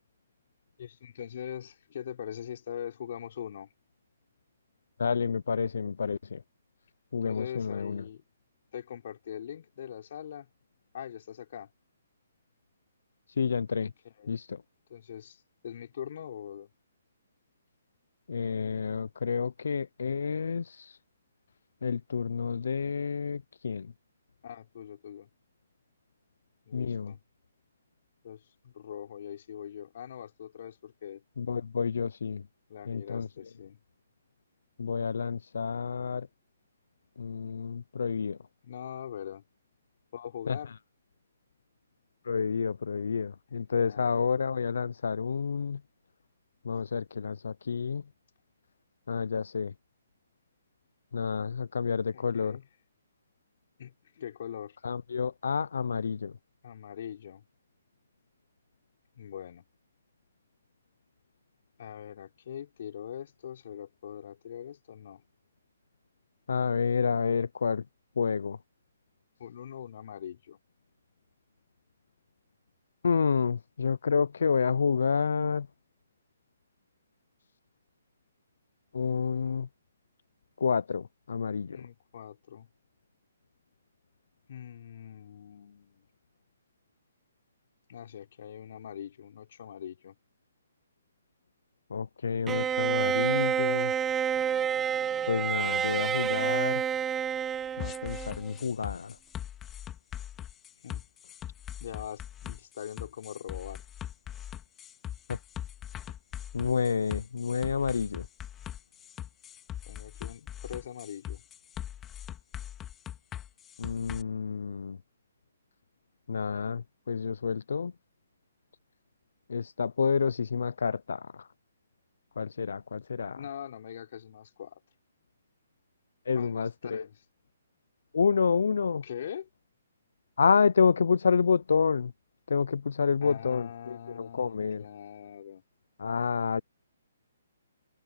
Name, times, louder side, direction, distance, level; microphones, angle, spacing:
voice 1, 0.8-3.7 7.2-8.2 8.7-10.5 10.9-11.7 14.0-14.3 14.9-16.7 24.4-25.3 26.7-27.2 28.2-31.2 32.7-33.8 38.6-39.4 40.1-40.7 43.8-44.3 52.1-52.7 53.8-54.8 56.6-57.4 59.1-59.6 61.8-65.2 69.4-70.6 81.7-82.7 84.5-86.0 87.9-90.2 100.8-101.0 101.8-103.9 109.8-111.4 123.3-124.8 126.3-127.2 129.0-129.5 133.2-135.6, left 9 dB, 55° left, 5.0 m, -42 dB
voice 2, 5.0-6.4 7.1-8.1 13.3-13.9 14.3-14.6 18.3-21.0 21.8-23.9 26.7-27.1 31.4-32.5 32.9-33.3 34.8-36.3 37.2-38.4 40.5-40.6 42.2-45.8 46.6-48.0 49.1-49.7 51.1-52.6 54.8-56.3 66.5-67.8 68.2-68.6 73.0-75.7 78.9-79.7 80.6-81.9 91.9-93.9 95.3-96.8 97.8-99.2 105.3-105.4 106.5-108.3 113.8-115.0 116.3-117.9 119.5-121.5 122.4-123.4 126.3-127.0 128.1-129.0 130.4-132.1 132.5-134.8 136.0-136.6, left 6 dB, 75° left, 0.4 m, -29 dB
Bowed string instrument, 92.5-98.5, right 8 dB, 10° right, 0.8 m, -29 dB
sound 1, 97.8-114.2, left 11 dB, 15° left, 1.8 m, -41 dB
hypercardioid pair, 155°, 0 cm